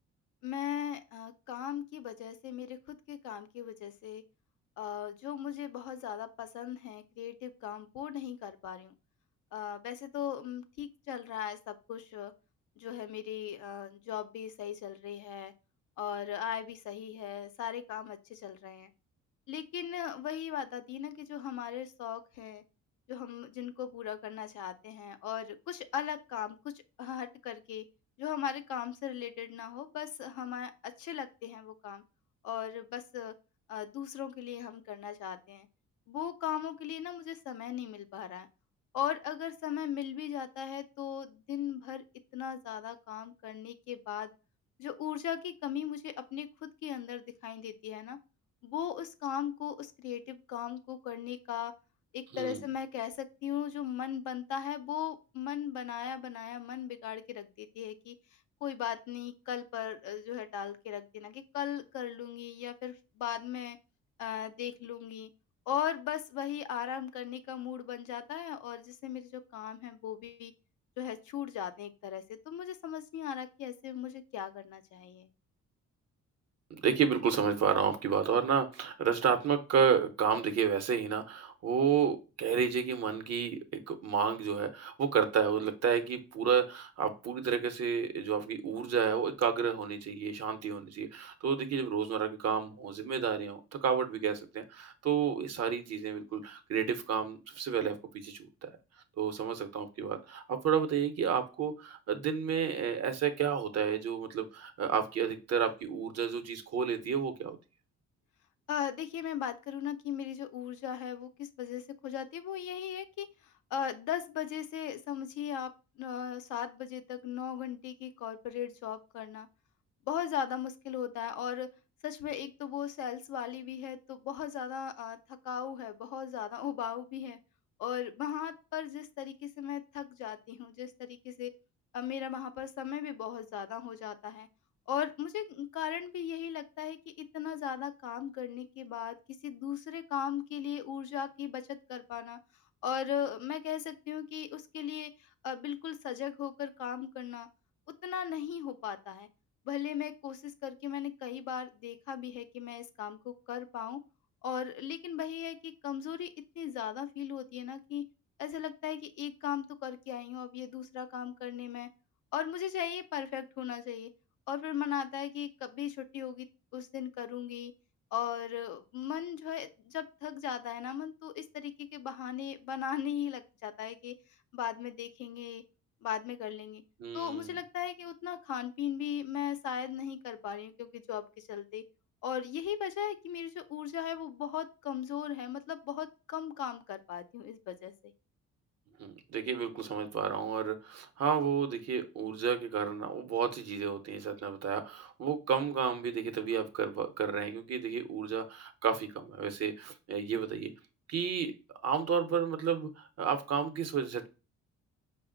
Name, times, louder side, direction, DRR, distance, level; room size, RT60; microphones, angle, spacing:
voice 1, 0.4-4.2 4.8-8.9 9.5-12.3 12.8-15.5 16.0-18.9 19.5-22.6 23.1-26.7 27.0-27.8 28.2-32.0 32.4-33.3 33.7-35.7 36.1-38.5 38.9-42.0 42.3-44.3 44.8-48.2 48.6-51.7 52.1-58.1 58.6-63.8 64.2-65.3 65.7-70.5 71.0-75.3 108.7-113.3 113.7-115.7 116.0-119.5 120.1-121.7 122.0-127.4 127.8-131.5 131.9-134.5 134.9-139.2 139.4-142.4 142.8-145.1 145.4-147.5 148.0-149.3 149.7-154.0 154.4-156.3 156.6-158.1 158.4-161.9 162.3-164.1 164.5-166.5 166.7-167.7 168.1-174.1 174.5-175.6 176.0-176.8 177.1-181.8 182.2-188.1, left 10 dB, 80° left, 9 dB, 0.6 m, -38 dB
voice 2, 76.8-98.7 99.2-107.6 177.0-177.5 189.0-200.7 201.1-201.5 201.8-204.3, right 7 dB, 55° right, 8 dB, 0.7 m, -31 dB
4.9 x 2.1 x 3.7 m, 0.31 s
cardioid pair, 90°, 30 cm